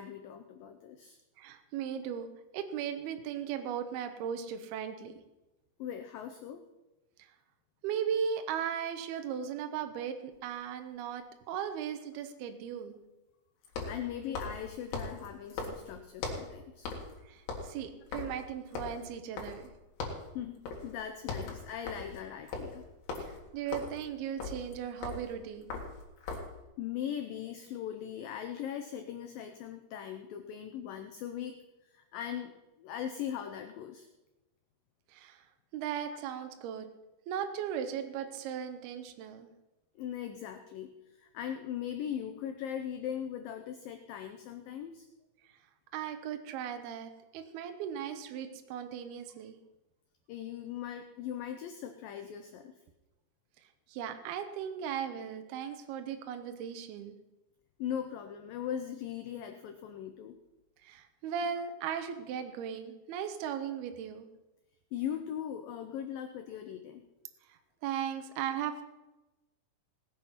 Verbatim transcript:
We talked about this. Me too. It made me think about my approach differently. Wait, how so? Maybe I should loosen up a bit and not always need a schedule. And maybe I should try having some structure sometimes. See, we might influence each other. That's nice. I like that idea. Do you think you'll change your hobby routine? Maybe slowly I'll try setting aside some time to paint once a week and I'll see how that goes. That sounds good. Not too rigid but still intentional. Mm, exactly. And maybe you could try reading without a set time sometimes. I could try that. It might be nice to read spontaneously. You might you might just surprise yourself. Yeah, I think I will. Thanks for the conversation. No problem. It was really helpful for me too. Well, I should get going. Nice talking with you. You too. Uh, good luck with your reading. Thanks, and have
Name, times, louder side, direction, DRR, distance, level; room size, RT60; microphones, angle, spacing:
voice 1, 0.0-1.2 5.8-6.6 13.8-16.9 20.4-22.8 26.8-32.5 32.8-34.1 40.0-45.1 50.3-52.7 57.8-60.4 64.9-67.0, left 9 dB, 85° left, 6 dB, 2.0 m, -39 dB
voice 2, 1.4-2.3 2.5-5.1 7.8-13.0 17.3-19.7 23.2-25.7 35.1-35.4 35.7-36.9 37.3-39.5 45.4-45.5 45.9-49.6 53.9-57.2 60.8-64.3 67.5-68.8, right 8 dB, 70° right, 7 dB, 2.7 m, -37 dB
sound 1, 10.3-10.4 13.6-16.6 16.8-17.2 17.4-19.7 20.0-20.3 20.7-20.9 21.2-26.6, left 4 dB, 65° left, 3.8 m, -40 dB
18.0 x 8.1 x 5.7 m, 1.0 s
omnidirectional pair, 5.1 m